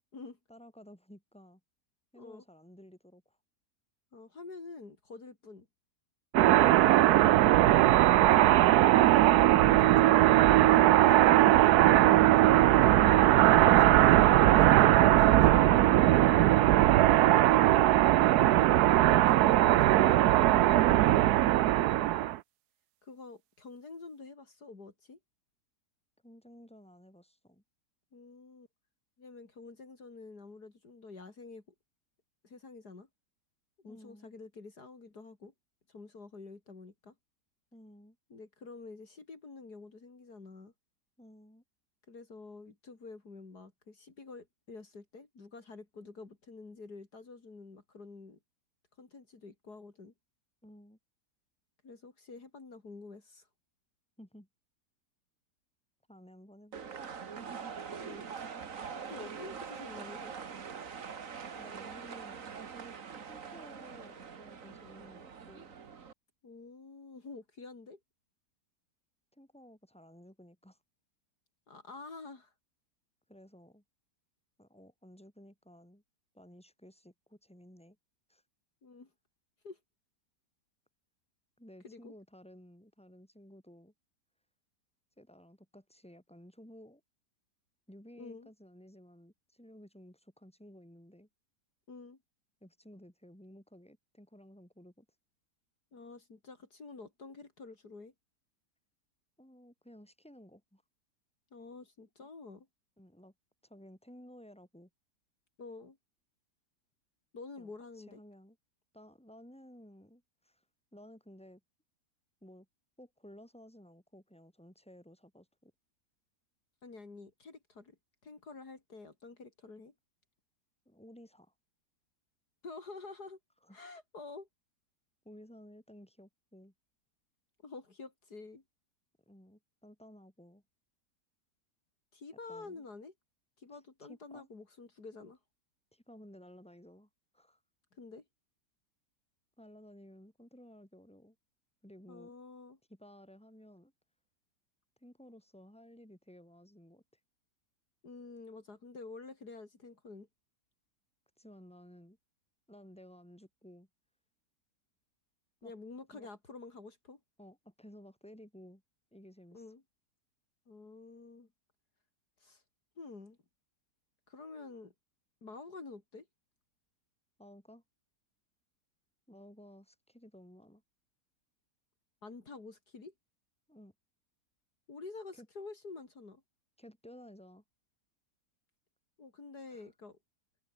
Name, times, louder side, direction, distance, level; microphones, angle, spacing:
voice 1, 0.5-1.6 2.1-3.4 21.3-21.9 26.2-27.6 33.9-34.3 37.7-38.2 41.2-41.6 50.6-51.0 54.2-54.5 56.1-56.8 61.5-62.5 62.8-62.9 63.2-65.8 69.3-70.8 73.3-73.8 74.6-76.0 76.3-78.0 78.3-78.4 81.6-83.9 85.2-87.0 87.9-91.3 92.6-95.1 99.4-100.8 103.0-103.3 103.6-104.9 107.6-108.6 108.9-110.6 110.9-111.6 112.4-112.7 113.0-115.7 120.9-121.5 123.6-123.8 125.2-126.7 129.3-130.6 132.5-132.8 133.7-133.8 134.1-134.5 135.9-137.1 137.3-137.6 139.6-141.4 141.8-142.3 142.9-143.9 145.0-147.0 151.4-152.2 152.7-153.9 155.6-155.7 156.1-156.3 157.4-158.8 159.1-159.6 167.4-167.8 169.3-170.8 173.7-173.9 175.4-175.5 176.8-177.6 179.7-179.9, equal, 5° left, 6.3 m, -55 dB
voice 2, 4.1-5.7 8.7-9.2 9.7-11.5 11.9-15.6 19.0-20.3 23.0-25.2 28.1-28.7 29.2-31.6 32.4-33.1 33.8-35.5 35.9-37.2 38.3-40.7 42.1-48.4 49.0-50.1 51.8-53.5 58.0-58.3 59.0-60.4 66.4-68.0 71.7-72.5 78.8-79.1 79.6-79.8 81.8-82.1 88.2-88.5 91.9-92.2 95.9-98.1 101.5-102.7 105.6-106.0 107.3-108.2 116.8-118.0 118.2-119.9 122.6-123.4 123.7-124.5 127.6-128.6 132.1-133.1 133.6-135.4 137.9-138.3 142.1-142.8 148.0-150.3 155.6-157.2 159.5-159.8 160.7-161.5 162.4-162.6 163.0-163.4 164.3-164.9 165.4-166.3 172.2-173.1 174.9-176.4 179.2-180.2, left 3 dB, 65° left, 3.9 m, -48 dB
sound 1, 6.3-22.4, right 14 dB, 70° right, 1.1 m, -21 dB
sound 2, 56.7-66.1, right 6 dB, 50° right, 1.9 m, -44 dB
omnidirectional pair, 1.8 m